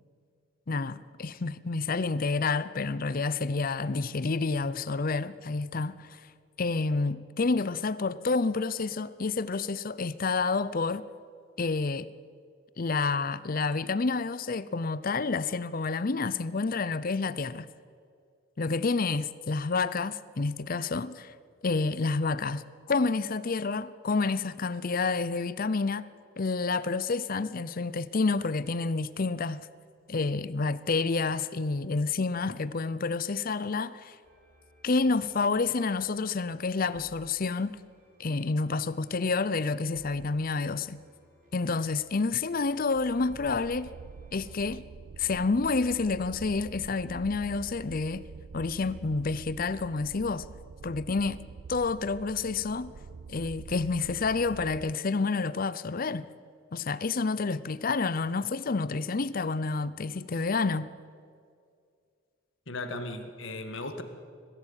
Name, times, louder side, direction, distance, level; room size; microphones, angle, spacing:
voice 1, 0.7-6.2 6.6-11.0 11.6-12.1 12.8-17.7 18.6-21.3 21.6-26.1 26.4-29.6 30.1-34.2 34.8-37.8 38.2-41.0 41.5-43.9 44.3-44.8 45.2-48.3 48.5-50.5 50.8-51.4 51.7-52.9 53.3-56.3 56.7-60.9, left 4 dB, 45° left, 0.6 m, -29 dB
sound 1, 34.2-44.5, equal, 40° right, 4.7 m, -59 dB
sound 2, 43.3-54.9, right 5 dB, 70° right, 0.4 m, -46 dB
voice 2, 62.7-64.0, left 2 dB, 65° left, 2.0 m, -36 dB
21.5 x 15.0 x 8.9 m
head